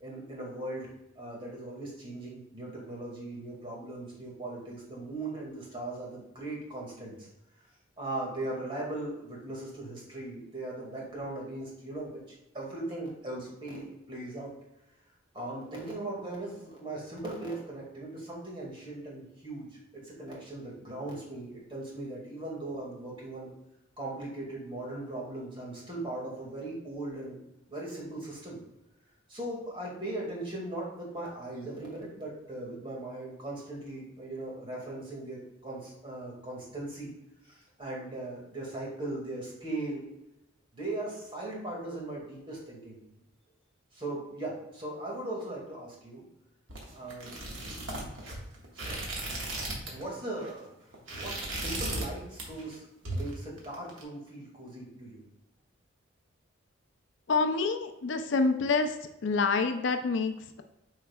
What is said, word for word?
in, in a world uh, that is always changing. New technology, new problems, new politics. The moon and the stars are the great constants. Uh, they are reliable witnesses to history. They are the background against, you know, which everything else play, plays out. Um, thinking about them is my simple way of connecting to something ancient and huge. It's a connection that grounds me. It tells me that even though I'm working on complicated modern problems, I'm still part of a very old and very simple system. So I pay attention not with my eyes every minute, but uh, with my mind, constantly, uh, you know, referencing their cons- uh, constancy and uh, their cycle, their scale. They are silent partners in my deepest thinking. So yeah, so I would also like to ask you, um, what's the what simple light source makes a dark room feel cozy to you? For me, the simplest light that makes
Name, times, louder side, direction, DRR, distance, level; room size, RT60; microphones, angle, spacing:
voice 1, 0.0-7.3 7.6-7.7 8.0-12.2 12.5-14.5 15.3-23.5 24.0-27.4 27.7-28.6 29.3-37.1 37.4-40.0 40.7-43.0 43.9-46.2 46.9-48.0 48.2-48.3 48.7-49.0 49.9-50.7 51.2-55.2, right 2 dB, 25° right, -4 dB, 2.0 m, -39 dB
sound 1, 46.7-50.1 50.4-50.6 50.9-52.1 52.4-52.7 53.1-54.0, right 2 dB, 75° right, 1.6 m, -36 dB
voice 2, 57.3-59.0 59.2-60.6, left 4 dB, 65° left, 7 dB, 0.5 m, -27 dB
8.9 x 4.6 x 2.3 m, 0.89 s
head